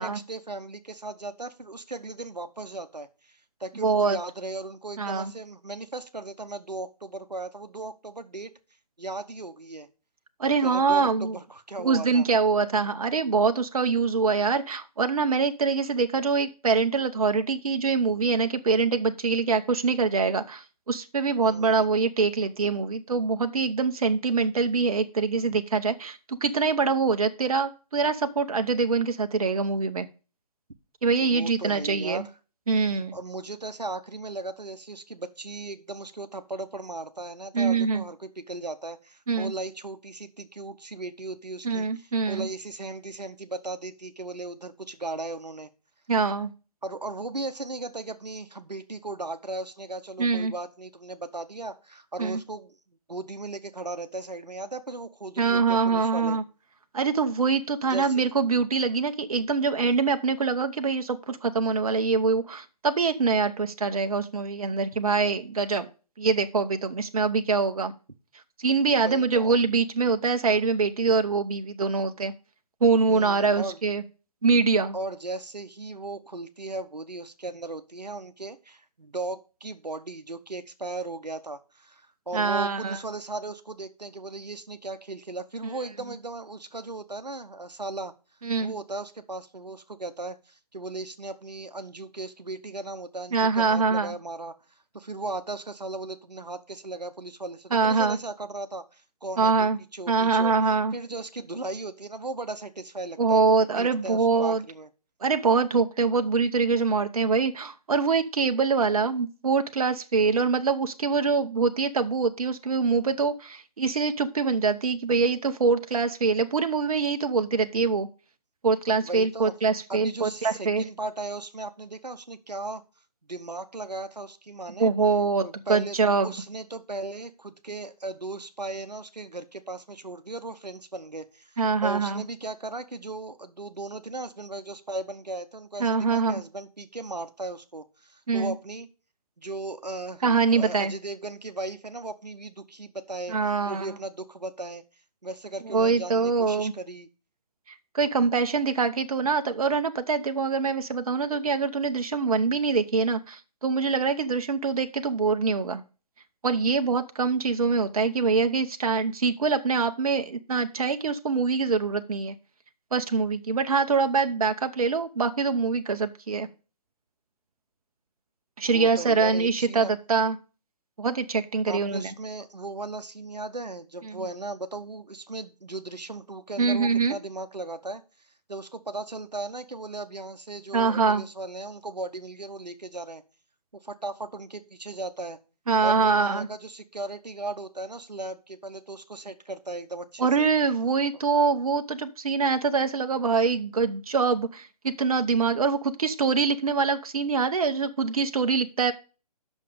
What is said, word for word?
Next day family के साथ जाता है, फिर उसके अगले दिन वापस जाता है ताकि उनको याद रहे और उनको एक तरह से मैनिफेस्ट कर देता। मैं दो अक्टूबर को आया था, वो दो अक्टूबर डेट याद ही हो गई है। अरे हाँ, उस दिन क्या हुआ था। अरे बहुत उसका यूज हुआ यार। और ना मैंने एक तरीके से देखा, जो एक पेरेंटल अथॉरिटी की जो ये मूवी है ना, कि पेरेंट एक बच्चे के लिए क्या कुछ नहीं कर जाएगा, उस पे भी बहुत बड़ा वो ये टेक लेती है मूवी। तो बहुत ही एकदम सेंटिमेंटल भी है एक तरीके से देखा जाए तो। कितना ही बड़ा वो हो जाए, तेरा तेरा सपोर्ट अजय देवगन के साथ ही रहेगा मूवी में कि भैया ये जीतना चाहिए। हम्म और मुझे तो ऐसे आखिरी में लगा था जैसे उसकी बच्ची एकदम उसके वो थप्पड़ वप्पड़ मारता है ना, तो देखो हर कोई पिघल जाता है। वो लाई छोटी सी इतनी क्यूट सी बेटी होती है उसकी, वो लाई ऐसी सहमती सहमती बता देती कि बोले उधर कुछ गाड़ा है उन्होंने। और और वो भी ऐसे नहीं कहता कि अपनी बेटी को डांट रहा है, उसने कहा चलो कोई बात नहीं तुमने बता दिया, और वो उसको गोदी में लेके खड़ा रहता है साइड में, याद है आपको वो खोद रहे होते हैं पुलिस वाले। अरे तो वही तो था ना, मेरे को ब्यूटी लगी ना कि एकदम जब एंड में अपने को लगा कि भाई ये सब कुछ खत्म होने वाला है, ये वो तभी एक नया ट्विस्ट आ जाएगा उस मूवी के अंदर कि भाई गजब, ये देखो अभी तुम इसमें अभी क्या होगा। सीन भी याद है मुझे, वो बीच में होता है साइड में बेटी और वो बीवी दोनों होते हैं, खून वून आ रहा है उसके, मीडिया। और जैसे ही वो खुलती है बोरी, उसके अंदर होती है उनके डॉग की बॉडी जो कि एक्सपायर हो गया था, और वो पुलिस वाले सारे उसको देखते हैं कि बोले ये इसने क्या खेल खेला। फिर वो एकदम एकदम उसका जो होता है ना साला, वो होता है उसके पास में, वो उसको कहता है कि बोले इसने अपनी अंजू के, उसकी बेटी का नाम होता है अंजू, के हाथ लगाया मारा। तो फिर वो आता है उसका साला, बोले तुमने हाथ कैसे लगाया पुलिस वाले से, तो पुलिस वाले से आकर रहा था कौन है पीछे पीछे। फिर जो उसकी धुलाई होती है ना, वो बड़ा सेटिस्फाई लगता है। अरे बहुत अरे बहुत ठोकते हैं, बहुत बुरी तरीके से मारते हैं भाई। और वो एक केबल वाला फोर्थ क्लास फेल, और मतलब उसके वो जो होती है तब्बू होती है उसके मुंह पे, तो इसीलिए चुप्पी बन जाती है कि भैया ये तो फोर्थ क्लास फेल है। पूरी मूवी में यही तो बोलती रहती है वो, fourth class fail fourth class fail fourth class fail. Second part आया उसमें आपने देखा उसने क्या दिमाग लगाया था उसकी माँ ने, बहुत गजब। उसने तो पहले खुद के दोस्त पाए ना उसके घर के पास में छोड़ दिए और वो फ्रेंड्स बन गए। हाँ, और हाँ, उसने हाँ. भी क्या करा कि जो दो दोनों थे ना हस्बैंड वाइफ जो स्पाई बन के आए थे, उनको ऐसा हाँ, दिखा हाँ, कि हस्बैंड पी के मारता है उसको, तो वो अपनी जो कहानी बताए, अजय देवगन की वाइफ है ना, वो अपनी भी दुखी बताए, वो भी अपना दुख बताए, वैसे करके वो जानने की कोशिश करी। कोई कंपैशन दिखा के तो ना, और है ना पता है तेरे को, अगर मैं वैसे बताऊं ना, तो कि अगर तूने दृश्यम वन भी नहीं देखी है ना, तो मुझे लग रहा है कि दृश्यम टू देख के तो बोर नहीं होगा। और ये बहुत कम चीजों में होता है कि भैया की स्टार्ट सीक्वल अपने आप में इतना अच्छा है कि उसको मूवी की जरूरत नहीं है फर्स्ट मूवी की, बट हाँ थोड़ा बहुत बैकअप ले लो, बाकी तो मूवी गजब की है। श्रेया सरन, इशिता दत्ता, बहुत अच्छी एक्टिंग करी उन्होंने। इसमें वो वाला सीन याद है जब वो है ना, बताओ वो इसमें जो दृश्यम टू के अंदर वो कितना दिमाग लगाता है, जब उसको पता चलता है ना कि बोले अब यहाँ से जो पुलिस वाले हैं उनको बॉडी मिल गई और वो लेके जा रहे हैं, वो फटाफट उनके पीछे जाता है। और वहाँ का जो सिक्योरिटी गार्ड होता है ना उस लैब के, पहले तो उसको सेट करता है एकदम अच्छे से। अरे वही तो, वो तो जब सीन आया था तो ऐसा लगा भाई गजब, कितना दिमाग। और वो खुद की स्टोरी लिखने वाला सीन याद है, जो खुद की स्टोरी लिखता है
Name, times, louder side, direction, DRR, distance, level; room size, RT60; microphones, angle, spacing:
voice 1, 0.0-8.5 9.0-9.9 10.6-12.2 21.4-21.9 25.5-25.6 31.2-32.3 33.1-45.7 46.8-52.8 53.1-56.4 57.9-58.3 69.0-69.6 73.1-73.8 74.9-88.1 88.6-94.5 94.9-100.5 100.9-104.9 115.1-115.3 119.0-119.5 119.9-122.8 123.2-124.9 125.4-126.0 126.2-138.9 139.4-144.8 145.2-147.1 168.7-169.9 171.7-178.0 178.5-183.2 183.7-185.4 185.8-190.5, right 2 dB, 90° right, 9 dB, 0.9 m, -37 dB
voice 2, 3.8-4.2 5.0-5.3 10.4-11.4 11.8-30.1 31.0-32.2 32.7-33.1 37.5-38.0 39.3-39.5 41.6-42.5 46.1-46.5 50.2-50.5 52.2-52.4 55.4-56.4 56.9-65.8 66.2-67.9 68.6-72.3 72.8-74.0 74.4-74.9 82.3-83.0 88.4-88.7 93.3-94.1 97.7-98.2 99.4-99.8 100.1-100.9 103.2-104.6 105.2-118.1 118.6-120.8 124.8-126.3 131.6-132.2 135.8-136.3 138.3-138.5 140.2-140.9 143.3-143.9 145.7-146.7 147.9-155.8 156.4-162.3 162.9-166.5 168.6-170.4 171.0-172.1 174.1-174.2 176.6-177.2 180.7-181.2 185.7-186.5 190.2-198.9, right 4 dB, 60° right, 8 dB, 0.8 m, -24 dB
8.3 x 6.3 x 4.9 m, 0.34 s
figure-of-eight pair, 140°, 21 cm